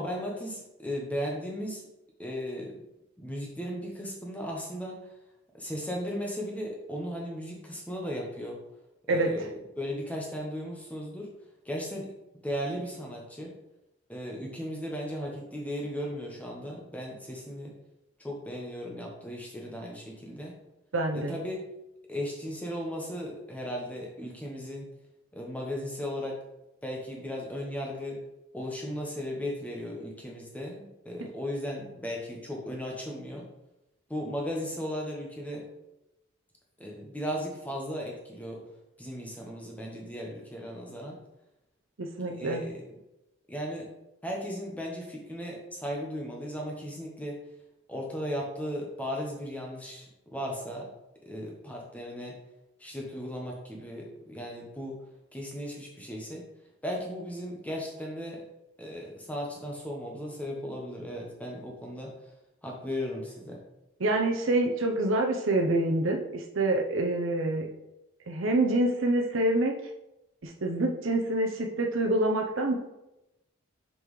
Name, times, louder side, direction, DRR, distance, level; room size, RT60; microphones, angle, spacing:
voice 1, 0.0-1.8 2.2-2.8 3.2-5.1 5.6-8.6 9.1-11.3 11.6-12.1 12.4-13.5 14.1-17.7 18.2-20.5 21.1-21.6 22.1-24.8 25.3-26.4 26.8-28.2 28.5-33.5 34.1-35.7 36.8-38.6 39.0-41.2 42.3-42.9 43.5-43.9 44.2-47.4 47.9-50.9 51.3-52.3 52.8-55.0 55.3-56.4 56.8-58.4 58.8-62.1 62.6-63.6, equal, 5° left, -1 dB, 0.9 m, -36 dB
voice 2, 9.1-9.5 20.9-21.4 42.0-42.6 64.0-67.7 68.3-69.7 70.4-72.7, right 2 dB, 60° right, 2 dB, 0.7 m, -26 dB
5.8 x 5.3 x 3.2 m, 0.91 s
head